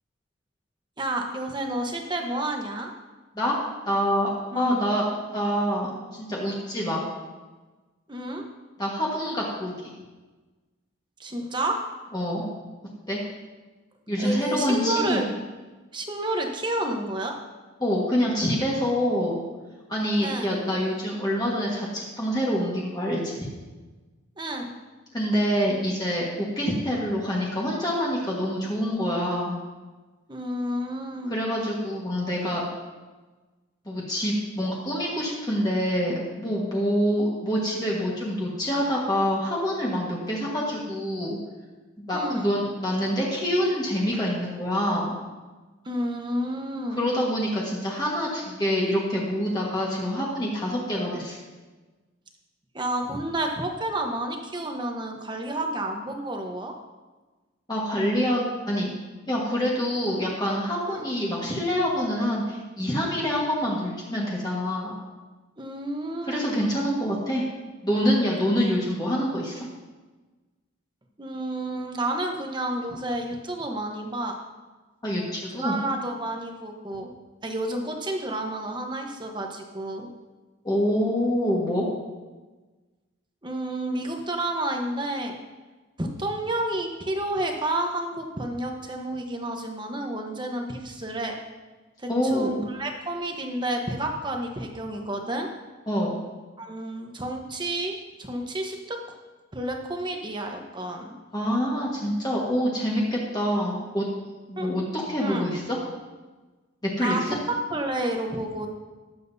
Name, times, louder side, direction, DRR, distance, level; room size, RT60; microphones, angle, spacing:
voice 1, 1.0-2.9 4.5-4.9 8.1-8.4 11.2-11.8 14.2-15.3 15.9-17.4 20.2-20.5 24.4-24.7 30.3-31.4 42.1-42.5 45.8-47.1 52.7-56.7 60.9-61.0 65.6-66.7 71.2-74.4 75.5-77.1 77.4-80.1 83.4-85.4 86.0-91.3 92.0-95.5 96.6-99.2 99.5-101.1 104.6-104.7 105.2-105.5 107.0-108.7, right 1 dB, 20° right, 3 dB, 1.1 m, -30 dB
voice 2, 3.8-5.1 5.3-7.0 8.8-9.9 12.1-12.5 13.1-13.2 14.1-15.2 17.8-19.4 19.9-23.5 25.1-29.6 31.3-32.6 33.8-41.4 42.0-45.1 47.0-51.4 57.7-58.9 59.3-65.0 66.3-67.5 67.8-69.7 75.0-75.7 80.6-81.9 92.1-92.6 95.9-96.1 101.3-104.1 104.5-105.8 106.8-107.3, equal, 20° left, -4 dB, 1.6 m, -26 dB
19.5 x 7.7 x 2.8 m, 1.3 s
head